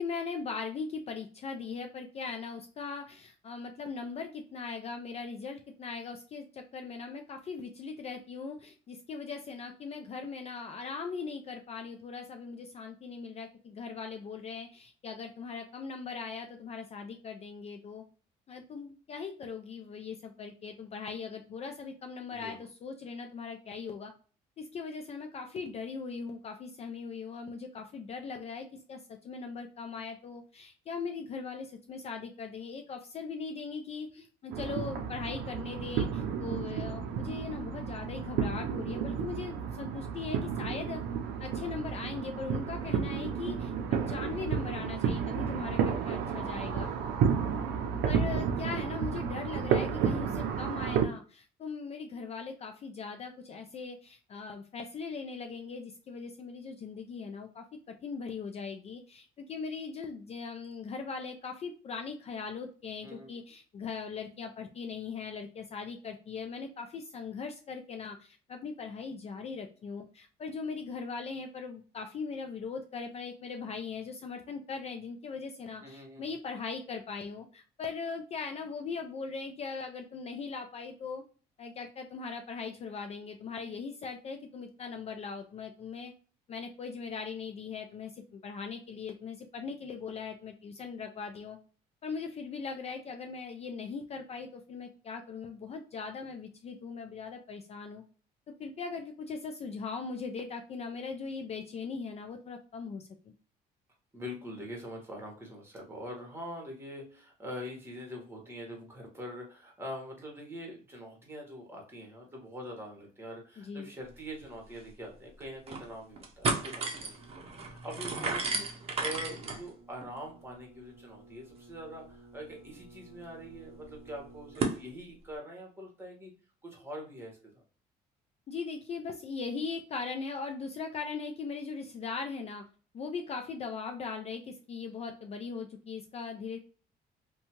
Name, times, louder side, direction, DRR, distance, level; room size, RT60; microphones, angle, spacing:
voice 1, 0.0-18.0 18.5-24.1 24.6-41.1 41.4-46.9 48.1-81.2 81.6-86.1 86.5-91.6 92.0-98.0 98.5-103.3 113.6-113.9 128.5-132.6 132.9-136.6, left 5 dB, 40° left, 5 dB, 0.4 m, -40 dB
sound 1, 34.5-51.0, right 7 dB, 85° right, 0.5 m, -32 dB
voice 2, 63.0-63.4 75.8-76.4 104.1-118.7 118.9-126.3 126.6-127.6, equal, 15° right, 0 dB, 1.2 m, -44 dB
sound 2, 114.4-114.5 114.8-114.9 115.4-115.9 116.2-124.8, right 3 dB, 35° right, 0.7 m, -37 dB
2.7 x 2.2 x 2.8 m, 0.38 s
cardioid pair, 110°, 17 cm